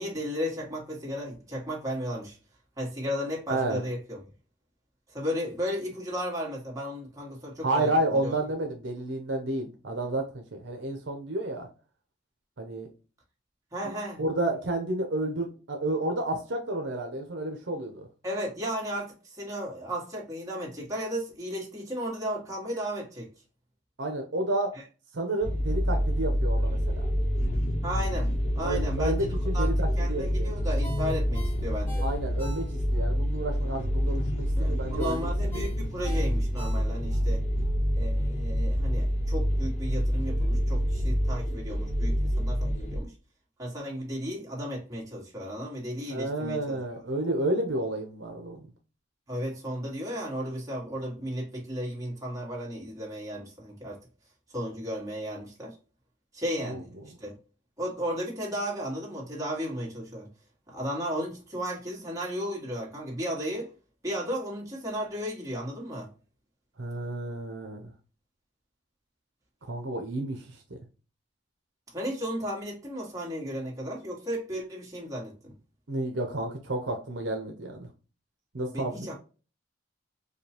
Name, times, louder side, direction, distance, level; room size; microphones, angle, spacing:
voice 1, 0.0-2.4 2.8-4.2 5.1-8.3 13.7-14.2 18.2-23.3 24.7-24.8 27.8-28.3 28.5-29.7 29.9-32.1 34.5-37.4 38.0-43.1 43.6-46.8 49.3-54.0 54.5-55.7 56.3-56.9 57.2-57.3 57.8-60.3 60.7-63.7 64.0-66.1 71.9-75.5 78.7-79.1, equal, 20° right, 1.8 m, -34 dB
voice 2, 3.5-3.8 7.6-11.7 12.6-12.9 14.2-18.1 24.0-24.7 25.1-27.1 28.6-29.7 30.1-30.5 32.0-35.6 46.1-48.7 56.7-56.8 66.8-67.9 69.7-70.5 75.9-77.9 78.5-79.1, right 1 dB, 70° right, 0.7 m, -31 dB
sound 1, 25.4-43.0, equal, 35° left, 1.1 m, -27 dB
Ringtone, 30.8-33.1 33.5-33.6 35.0-37.2 37.6-37.7, right 2 dB, 10° left, 1.2 m, -45 dB
5.0 x 2.4 x 2.9 m
head